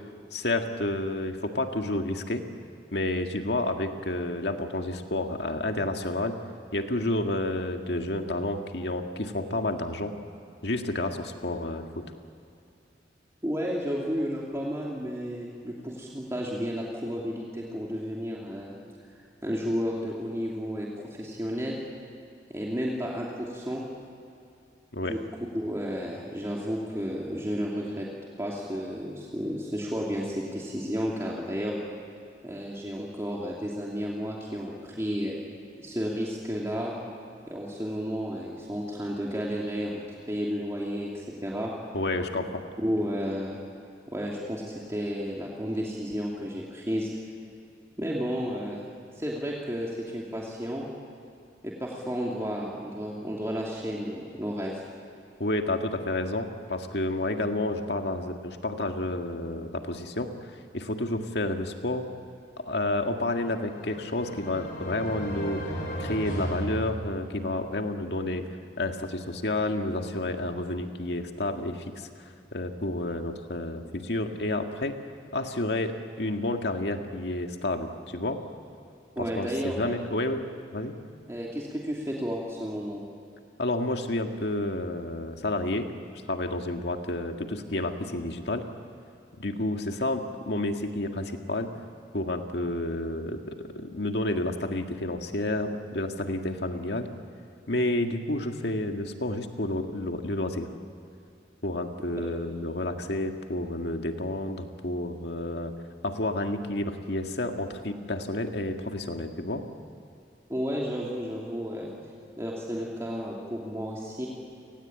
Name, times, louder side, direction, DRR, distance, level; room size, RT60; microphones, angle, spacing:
voice 1, 0.3-2.4 2.9-6.4 6.7-10.2 10.6-11.8 24.9-25.2 41.9-42.6 55.4-60.3 60.7-62.1 62.7-68.5 68.8-72.1 72.5-74.9 75.3-78.4 79.2-80.4 80.7-80.9 83.6-85.9 86.3-88.6 89.4-91.7 92.1-97.1 97.7-100.7 101.6-105.7 106.0-109.6, left 1 dB, 70° left, 4 dB, 1.9 m, -30 dB
voice 2, 13.4-18.8 19.4-21.8 22.5-23.8 25.1-25.2 25.5-28.1 28.4-31.8 32.4-35.4 35.8-37.0 37.5-40.0 40.3-41.7 42.8-43.6 44.1-47.1 48.0-48.8 49.1-50.9 51.6-54.7 79.2-80.0 81.3-83.0 110.5-111.9 112.4-114.3, equal, 15° right, -4 dB, 2.8 m, -32 dB
sound 1, 63.2-67.6, right 1 dB, 50° left, 6.7 m, -36 dB
30.0 x 19.0 x 8.8 m, 2.5 s
head